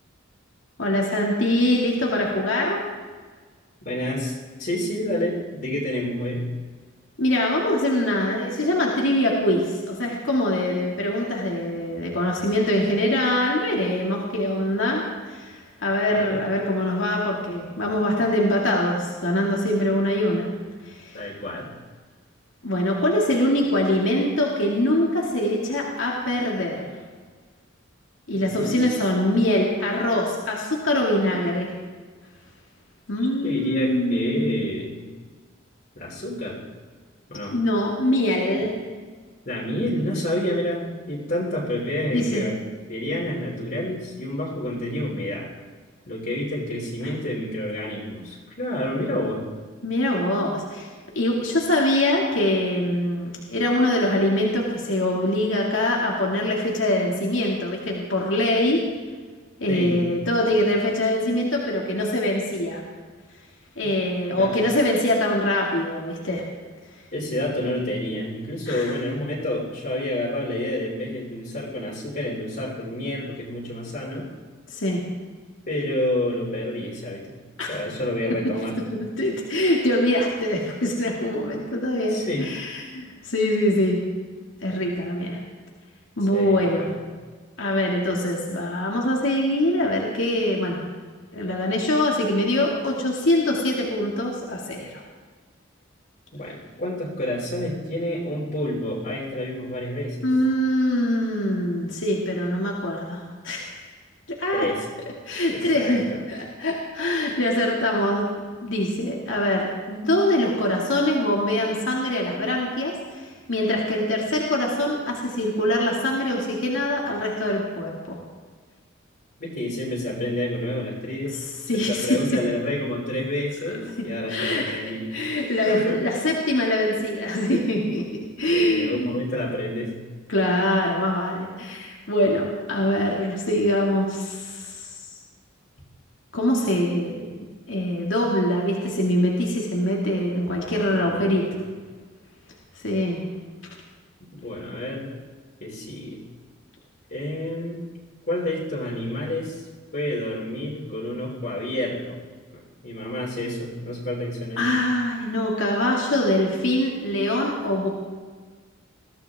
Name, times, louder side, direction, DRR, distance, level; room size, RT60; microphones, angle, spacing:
voice 1, 0.8-2.8 7.2-20.5 20.8-21.2 22.6-26.9 28.3-31.7 33.1-34.7 37.5-38.7 42.1-42.4 47.0-47.1 49.8-50.9 51.1-58.8 59.6-62.8 63.8-66.4 68.7-69.0 74.7-75.0 77.6-77.7 78.9-84.0 84.6-85.4 86.2-86.9 87.6-90.8 91.3-95.0 100.2-103.9 104.4-104.7 105.2-106.0 106.3-108.3 108.6-118.2 121.3-122.2 124.3-124.8 125.1-129.2 130.3-135.1 136.3-137.3 137.7-141.4 142.7-143.3 154.6-157.9, left 1 dB, 70° left, -2 dB, 2.4 m, -23 dB
voice 2, 3.8-6.4 16.1-16.4 21.1-21.7 28.3-28.8 29.1-29.3 33.4-35.0 35.9-36.6 37.3-37.5 38.6-38.7 39.4-42.6 42.9-45.5 46.1-49.4 59.7-60.0 64.3-64.5 67.1-74.3 75.7-77.4 77.7-78.8 82.1-82.5 86.3-86.9 96.3-100.3 104.5-104.9 105.5-106.2 119.4-121.4 121.8-125.0 125.6-126.0 128.5-130.0 140.9-141.6 144.2-145.1 145.6-146.2 147.1-147.8 148.3-149.7 149.9-152.2 152.8-154.7, left 1 dB, 50° left, -5 dB, 3.2 m, -29 dB
22.0 x 15.5 x 3.7 m, 1.5 s
head